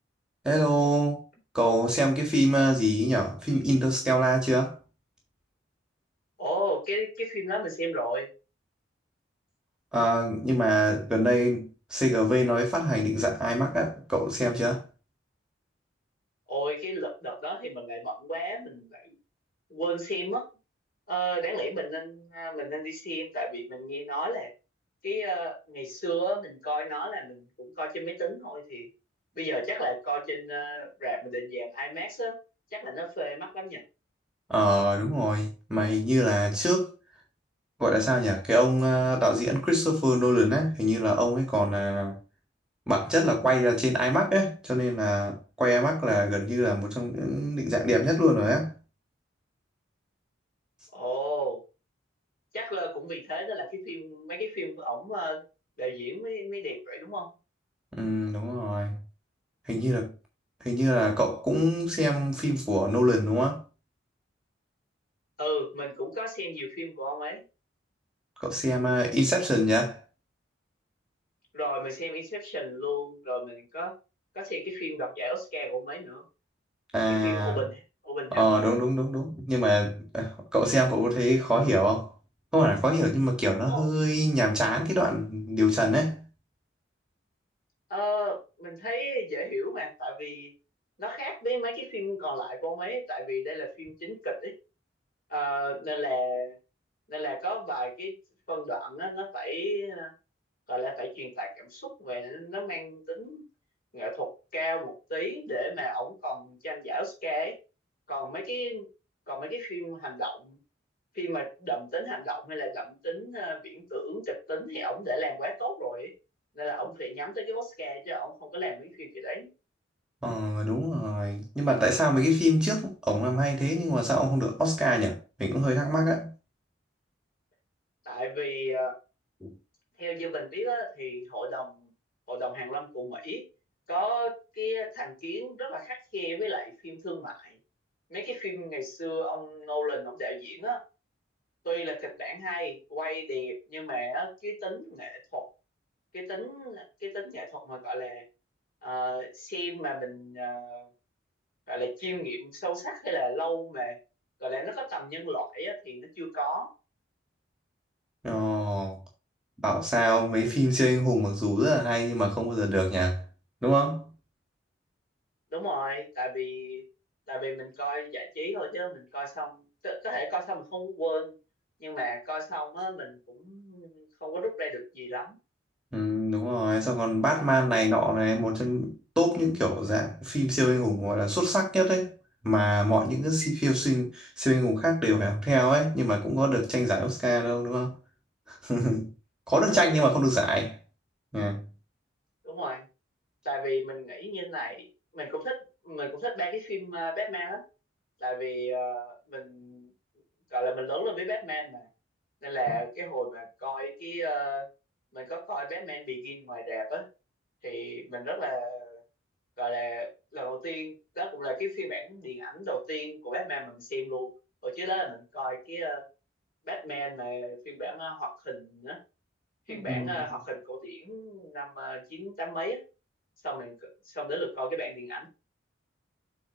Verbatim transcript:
Hello, cậu xem cái phim ờ, gì ấy nhở? Phim Interstellar chưa? Ồ, cái cái phim đó mình xem rồi. Ờ, nhưng mà gần đây xê giê vê nói phát hành định dạng IMAX á, cậu xem chưa? Ôi cái đợt, đợt đó thì mình lại bận quá, mình lại quên xem mất. Ờ, đáng lẽ mình nên à, mình nên đi xem, tại vì mình nghe nói là cái ờ, ngày xưa á, mình coi nó là mình cũng coi trên máy tính thôi, thì bây giờ chắc là coi trên ờ, rạp mình định dạng IMAX á, chắc là nó phê mắt lắm nhỉ. Ờ đúng rồi, mà hình như là trước gọi là sao nhỉ? Cái ông ờ, đạo diễn Christopher Nolan á, hình như là ông ấy còn là bản chất là quay ra trên IMAX ấy, cho nên là quay IMAX là gần như là một trong những định dạng đẹp nhất luôn rồi á. Ồ, chắc là cũng vì thế đó là cái phim mấy cái phim của ổng ờ, đạo diễn mới mới đẹp vậy đúng không? Ừ, đúng rồi. Hình như là hình như là cậu cũng xem phim của Nolan đúng không? Ừ, mình cũng có xem nhiều phim của ông ấy. Cậu xem ờ, Inception nhá? Rồi mình xem Inception luôn, rồi mình có có xem cái phim đoạt giải Oscar của mấy nữa, cái phim À, Open ờ Oppenheimer. đúng đúng đúng đúng. Nhưng mà ờ, cậu xem cậu có thấy khó hiểu không? Không phải là khó hiểu nhưng mà kiểu nó Ồ, hơi nhàm chán cái đoạn điều trần ấy. ờ, mình thấy dễ hiểu mà, tại vì nó khác với mấy cái phim còn lại của ông ấy, tại vì đây là phim chính kịch ấy. Ờ, nên là nên là có vài cái phân đoạn nó nó phải ờ, gọi là phải truyền tải cảm xúc, và nó, nó mang tính nghệ thuật cao một tí để mà ổng còn tranh giải Oscar ấy. còn mấy cái còn mấy cái phim hành động, phim mà đậm tính hành động hay là đậm tính ờ, viễn tưởng kịch tính thì ổng đã làm quá tốt rồi ấy. Nên là ổng phải nhắm tới cái Oscar chứ ổng không có làm mấy phim gì đấy. Ờ đúng rồi. Nhưng mà tại sao mấy cái phim trước ổng làm hay thế nhưng mà sao ông không được Oscar nhỉ? Mình cũng hơi thắc mắc á. Tại vì ờ, theo như mình biết á, thì hội đồng hội đồng hàn lâm của Mỹ có cái thành kiến rất là khắt khe với lại phim thương mại. Mấy cái phim ngày xưa ông Nolan ông đạo diễn á, tuy là kịch bản hay quay đẹp nhưng mà á, cái tính nghệ thuật, cái tính cái tính nghệ thuật mà gọi là ờ, xem mà mình ờ, gọi là chiêm nghiệm sâu sắc hay là lâu mà gọi là nó có tầm nhân loại á, thì nó chưa có. Ồ, bảo sao mấy phim siêu anh hùng mặc dù rất là hay nhưng mà không bao giờ được nhỉ? Đúng không? Đúng rồi, tại vì tại vì mình coi giải trí thôi, chứ mình coi xong có, có thể coi xong mình không quên, nhưng mà coi xong á mình cũng không có rút ra được gì lắm. Ừ, đúng rồi. Xong còn Batman này nọ này, một trong top những kiểu dạng phim siêu anh hùng gọi là xuất sắc nhất ấy, mà mọi những cái si- phiêu sinh siêu anh hùng khác đều phải học theo ấy, nhưng mà cũng có được tranh giải Oscar đâu đúng không? Có được tranh nhưng mà không được giải. Ừ. Đúng rồi, tại vì mình nghĩ như này, mình cũng thích mình cũng thích ba cái phim uh, Batman lắm. Tại vì ờ, mình gọi là mình lớn lên với Batman mà, nên là cái hồi mà coi cái ờ, mình có coi Batman Begin ngoài rạp á, thì mình rất là gọi là lần đầu tiên đó cũng là cái phiên bản điện ảnh đầu tiên của Batman mình xem luôn. Hồi trước đó là mình coi cái ờ, Batman mà phiên bản ờ, hoạt hình á, phiên bản ờ, hoạt hình cổ điển năm ờ, chín tám mấy á. Xong mình xong đến lượt coi cái bản điện ảnh.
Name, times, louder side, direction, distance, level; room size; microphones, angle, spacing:
voice 1, 0.4-1.2 1.5-4.8 9.9-14.8 34.5-36.9 37.8-42.1 42.9-48.8 57.9-58.9 59.7-60.1 60.6-63.6 68.4-70.0 76.9-77.6 78.3-82.1 82.5-86.2 120.2-126.3 129.4-129.5 158.2-159.0 159.6-163.2 163.6-164.1 175.9-182.1 182.4-187.9 188.5-189.1 189.5-190.8 191.3-191.6 219.7-220.1, equal, 5° right, 1.7 m, -25 dB
voice 2, 6.4-8.3 16.5-19.2 19.7-20.5 21.1-24.5 25.0-28.9 29.3-32.3 32.7-33.8 50.9-51.6 52.5-55.4 55.8-57.3 65.4-67.4 71.5-73.9 74.3-76.2 77.1-78.8 83.7-83.9 87.9-90.5 91.0-94.5 95.3-96.6 97.1-98.1 98.5-100.1 100.7-103.4 103.9-107.5 108.1-108.9 109.3-110.6 111.1-116.1 116.5-119.5 128.0-128.9 130.0-131.9 132.3-133.4 133.9-137.6 138.1-140.8 141.6-145.4 146.1-148.2 148.8-150.9 151.7-154.0 154.4-156.7 165.5-166.8 167.3-171.3 171.8-175.4 189.7-190.0 192.4-192.9 193.4-194.9 195.1-197.6 198.2-199.9 200.5-201.9 202.4-204.6 205.1-207.1 207.6-209.0 209.6-214.3 214.6-216.0 216.6-219.0 219.7-222.8 223.4-223.7 224.1-225.3, equal, 50° left, 4.0 m, -34 dB
7.8 x 3.8 x 5.0 m
head